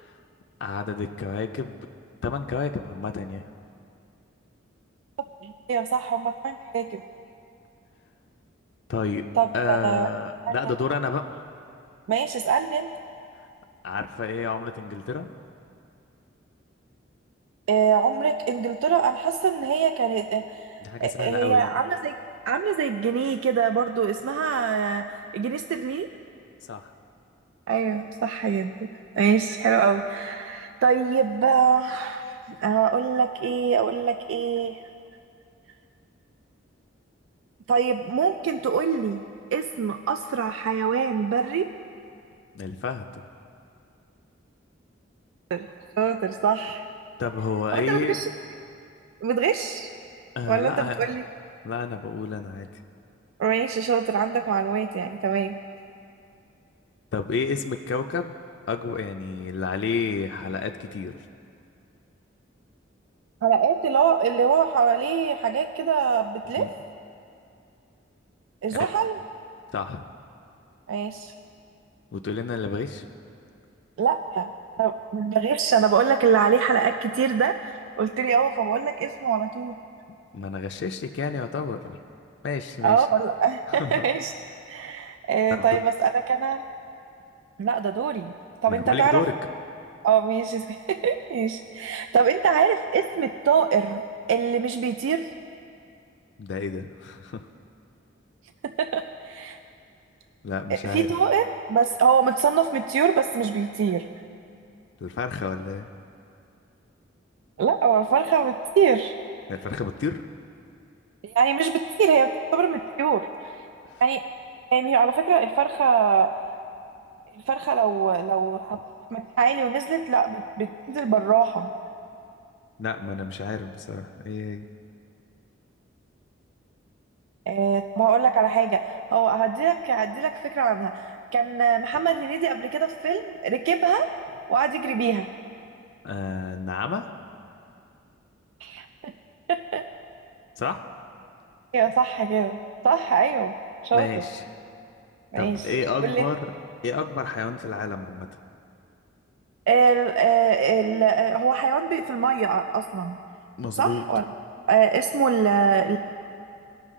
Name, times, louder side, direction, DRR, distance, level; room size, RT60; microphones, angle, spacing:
voice 1, 0.6-1.8 2.2-3.4 8.9-9.2 9.5-11.4 13.8-15.3 20.8-21.7 26.7-26.9 42.5-43.3 47.2-48.2 50.4-51.2 51.6-52.7 57.1-58.3 58.7-61.2 66.6-66.7 68.7-68.9 69.7-70.0 72.1-73.1 80.3-82.0 82.4-83.0 83.7-84.0 85.5-85.9 88.7-89.3 96.4-97.4 100.4-101.2 105.0-105.9 109.5-110.2 122.8-124.7 136.0-137.2 140.6-140.8 143.9-144.4 145.4-146.5 146.8-148.3 153.6-154.0, left 5 dB, 60° left, 5 dB, 0.3 m, -30 dB
voice 2, 5.4-7.0 9.4-10.1 10.5-10.6 12.1-12.9 17.7-20.4 21.0-22.1 22.5-25.0 25.3-26.1 27.7-28.7 29.2-34.8 37.7-39.2 39.5-41.7 45.5-45.7 46.0-46.8 47.7-48.3 49.2-49.9 50.5-51.2 53.4-55.6 63.4-66.7 68.6-69.2 70.9-71.3 74.0-74.5 74.8-79.7 82.8-84.3 84.7-86.6 87.6-88.3 88.6-89.2 90.0-94.0 94.3-95.3 98.8-99.6 100.9-104.0 107.6-109.1 111.2-113.5 114.0-114.2 114.7-116.3 117.5-118.8 119.1-121.7 127.5-134.1 134.5-135.3 138.6-139.1 139.5-139.8 141.7-142.6 142.8-143.5 143.8-144.2 145.3-145.7 146.0-146.2 149.7-153.2 153.8-154.3 154.7-156.0, right 7 dB, 90° right, 8 dB, 0.3 m, -23 dB
18.0 x 5.9 x 3.7 m, 2.5 s
head